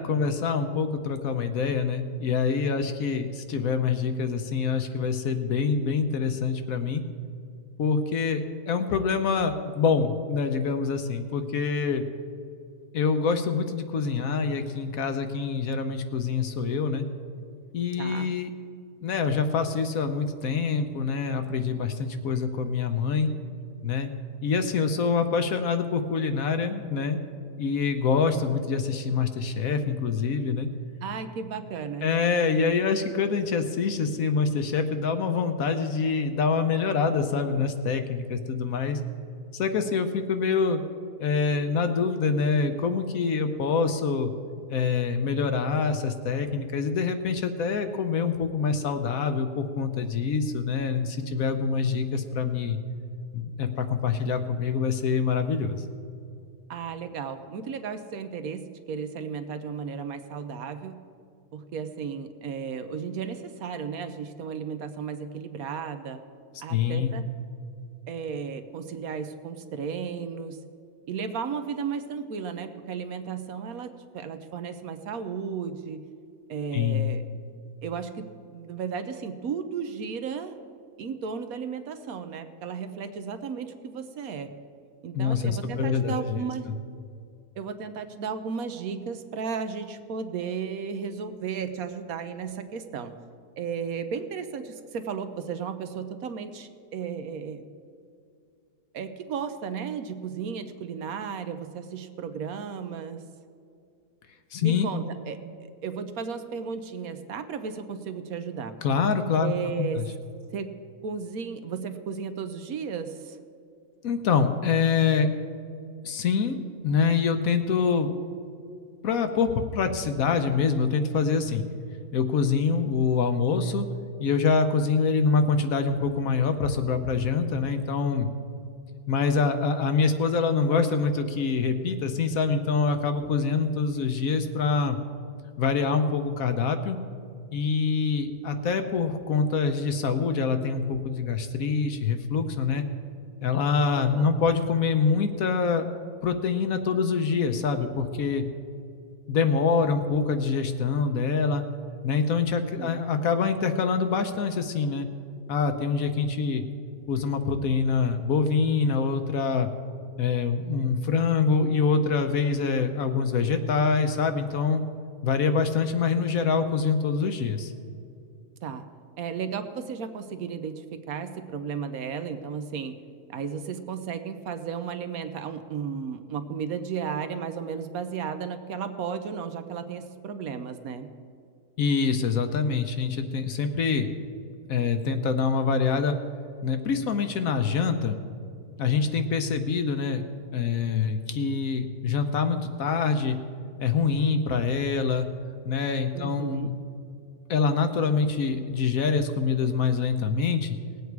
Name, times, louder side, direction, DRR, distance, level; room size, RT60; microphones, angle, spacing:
voice 1, 0.0-7.0 7.8-12.0 12.9-17.1 17.7-18.5 19.0-23.3 23.8-24.1 24.4-27.2 27.6-30.7 32.0-39.0 39.5-40.8 41.2-44.3 44.7-52.8 53.3-55.8 66.7-67.2 76.7-77.1 85.1-86.5 104.5-104.9 108.8-110.0 114.0-115.3 116.0-116.6 116.8-118.1 119.0-121.6 122.1-123.9 124.2-128.3 129.1-135.0 135.6-137.0 137.5-142.8 143.4-145.9 146.2-148.4 149.3-151.6 152.0-155.1 155.5-156.6 157.1-159.7 160.2-164.8 165.2-167.7 181.8-184.1 184.7-186.2 186.6-188.2 188.8-190.2 190.5-193.4 193.8-195.3 195.6-196.7 197.5-200.7, left 5 dB, 65° left, 8 dB, 1.2 m, -25 dB
voice 2, 18.0-18.3 31.0-32.1 56.7-61.0 61.5-66.2 66.6-67.2 68.1-70.6 71.1-76.0 76.5-77.2 77.8-80.6 81.0-84.5 85.0-86.7 87.6-93.2 93.6-97.6 98.9-103.2 104.6-108.8 109.4-110.0 110.5-110.8 111.0-113.4 143.9-144.3 152.5-153.0 168.6-168.9 169.2-173.0 173.3-181.1 196.1-196.7, right 6 dB, 70° right, 9 dB, 1.1 m, -34 dB
19.0 x 8.2 x 4.6 m, 2.4 s
omnidirectional pair, 1.7 m